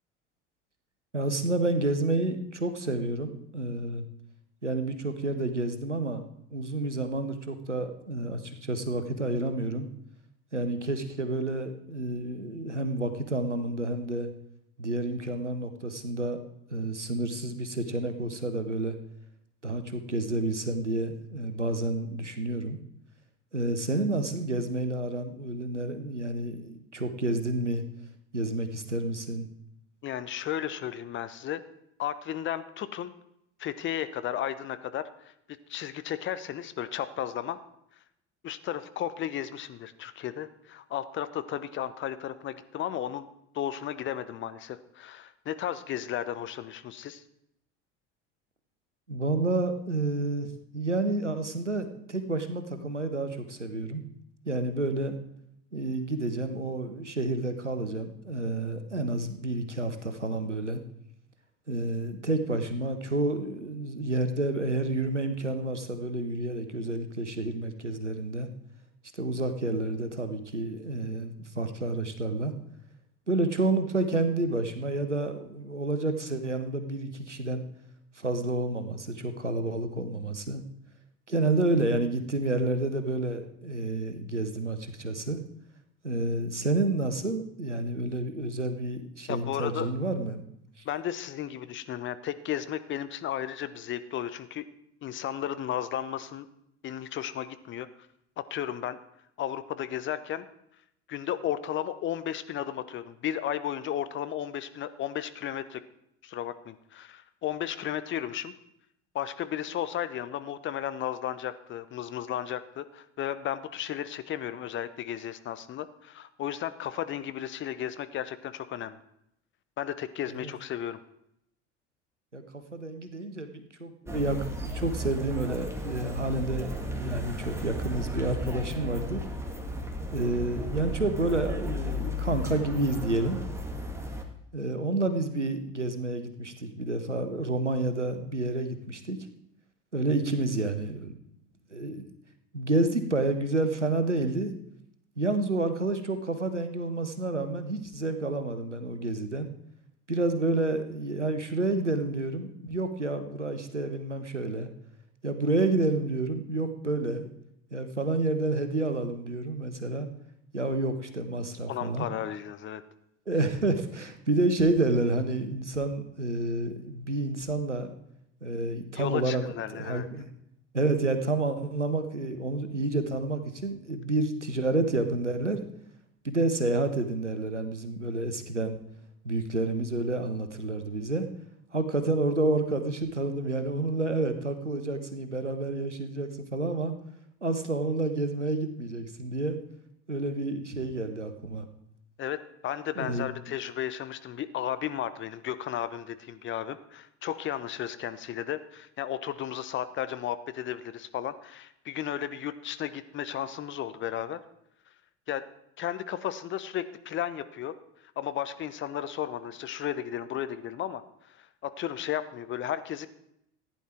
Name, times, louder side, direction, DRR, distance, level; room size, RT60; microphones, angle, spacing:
voice 1, 1.1-4.1 4.6-6.2 6.5-9.9 10.5-14.3 14.8-16.4 16.7-19.0 19.6-22.8 23.5-27.8 28.3-29.5 49.1-50.5 50.7-54.0 54.4-55.2 55.7-60.8 61.7-68.5 69.2-72.5 73.3-77.6 78.2-80.6 81.3-85.4 86.0-90.5 120.3-120.5 122.3-129.2 130.1-133.4 134.5-139.2 139.9-141.1 141.7-142.1 142.5-144.5 145.2-149.5 150.1-154.7 155.2-157.3 157.7-160.1 160.5-162.1 163.3-167.9 168.4-169.4 169.7-170.3 170.7-175.6 176.2-178.8 179.2-181.2 181.7-186.9 187.4-189.6 190.1-191.7 193.0-193.3, right 2 dB, 90° right, 9 dB, 1.1 m, -29 dB
voice 2, 30.0-31.6 32.0-33.1 33.6-35.3 35.7-37.6 38.4-43.3 43.5-47.2 89.3-89.9 90.8-94.7 95.0-96.5 96.8-97.9 98.4-99.0 99.4-100.5 101.1-105.8 106.2-108.5 109.1-119.0 119.8-121.0 161.7-162.8 168.9-170.1 192.2-204.4 205.3-205.4 205.8-207.8 208.2-213.1, left 11 dB, 35° left, 12 dB, 1.0 m, -34 dB
sound 1, 124.1-134.2, left 1 dB, 5° right, 1.9 m, -34 dB
15.0 x 10.0 x 4.5 m, 0.76 s
figure-of-eight pair, 70°, 35 cm